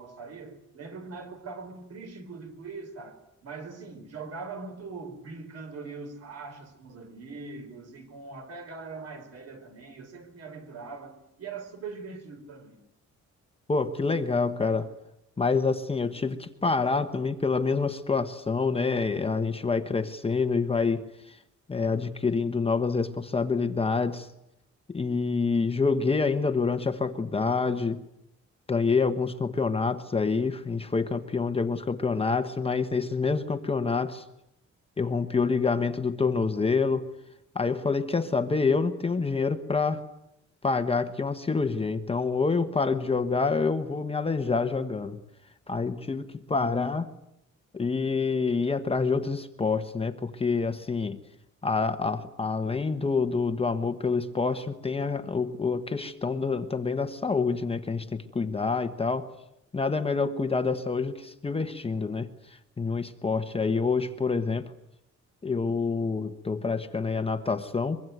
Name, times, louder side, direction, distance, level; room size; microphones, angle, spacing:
voice 1, 0.0-12.8, right 4 dB, 55° right, 4.4 m, -41 dB
voice 2, 13.7-14.9 15.4-21.4 21.7-24.3 24.9-28.0 28.7-34.2 35.0-37.1 37.5-40.0 40.6-45.2 45.7-47.1 47.7-51.2 51.6-59.3 59.7-64.7 65.4-68.0, left 4 dB, 20° left, 1.1 m, -27 dB
24.0 x 23.5 x 9.4 m
wide cardioid pair, 175°, 30 cm